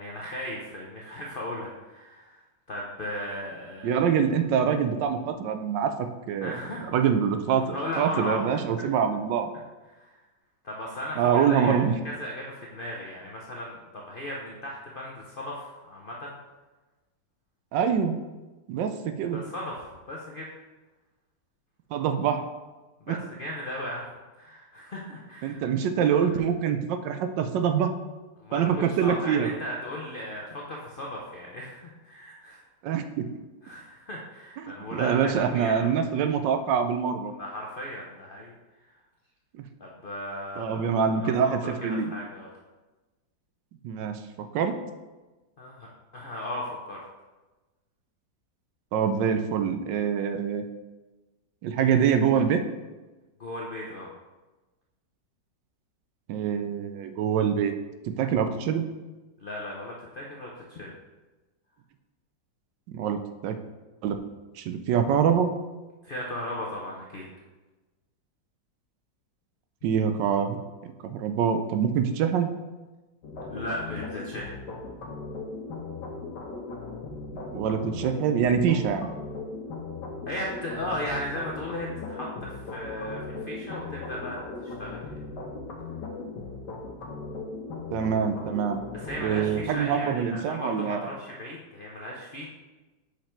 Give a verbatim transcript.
يعني انا خايف فاهمني خايف اقولها. طب يا آه، راجل انت راجل بتاع مخاطره، انا عارفك آه، راجل بتخاطر، اقولها خاطر يا باشا مرة. وسيبها على الله. طب اصل انا في كذا، اقولها يعني في مره. كذا اجابة في دماغي، يعني مثلا طب هي من تحت بند الصدف عامة. ايوه بس كده. بالصدف بس كده. صدف بحر. بس جامد قوي يا عم. انت مش انت اللي قلت ممكن تفكر حتى في صدف بحر، ما انا فانا كنتش فكرت لك اتوقع ان انت فيها. هتقول هتفكر في صدف يعني. طب لا يا ولا باشا، منك احنا جامد. الناس غير متوقعه بالمره. ده حرفيا ده حقيقي. طب طب يا آه، معلم كده واحد افكر صفر كده في ليه. حاجة يلا. ماشي فكرت. اه آه، فكرت. طب زي الفل. اه الحاجه دي جوه البيت. جوه البيت اه. اه جوه البيت بتتاكل او بتتشرب. لا لا، ولا بتتاكل ولا بتتشرب. ولا بتتاكل ولا بتتشرب، فيها كهرباء. فيها كهرباء طبعا اكيد. فيها كه- كهرباء. طب ممكن تتشحن. لا مش بتتشحن. ولا بتتشحن يعني فيشة يعني. هي بت... اه يعني زي ما تقول هي بتتحط في في الفيشة وتبدأ بقى تشتغل يعني. تمام تمام. بس هي ملهاش إيه، فيشة حجمها أكبر من يعني عشان الإنسان برضو ما ولا؟ تروحش بعيد، هي ملهاش فيه.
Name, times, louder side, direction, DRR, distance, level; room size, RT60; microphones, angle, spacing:
voice 1, 0.0-2.4 2.7-4.0 6.4-6.9 7.7-8.9 9.9-10.2 10.6-11.8 12.0-16.4 19.2-20.5 23.0-24.1 24.4-25.6 26.1-26.2 28.4-32.6 33.6-35.9 37.4-38.5 38.8-38.9 39.8-40.9 41.2-42.5 45.6-47.0 53.4-54.1 59.4-60.9 66.0-67.2 73.5-74.6 80.3-85.1 88.9-92.5, left 1 dB, 50° left, -3 dB, 0.6 m, -36 dB
voice 2, 3.8-6.6 6.9-9.5 11.2-12.0 17.7-18.2 18.7-19.4 21.9-22.4 23.1-23.2 25.4-27.9 28.5-29.5 32.8-33.3 34.6-37.3 40.6-42.1 43.8-44.8 48.9-50.6 51.6-52.6 56.3-57.7 58.1-58.9 62.9-63.6 64.0-64.2 64.6-65.5 69.8-70.6 71.0-72.5 77.3-79.1 87.9-88.8 89.2-91.0, right 7 dB, 90° right, 8 dB, 1.3 m, -25 dB
sound 1, 73.2-89.7, left 3 dB, 75° left, 1.6 m, -38 dB
5.9 x 5.1 x 4.3 m, 1.2 s
omnidirectional pair, 1.9 m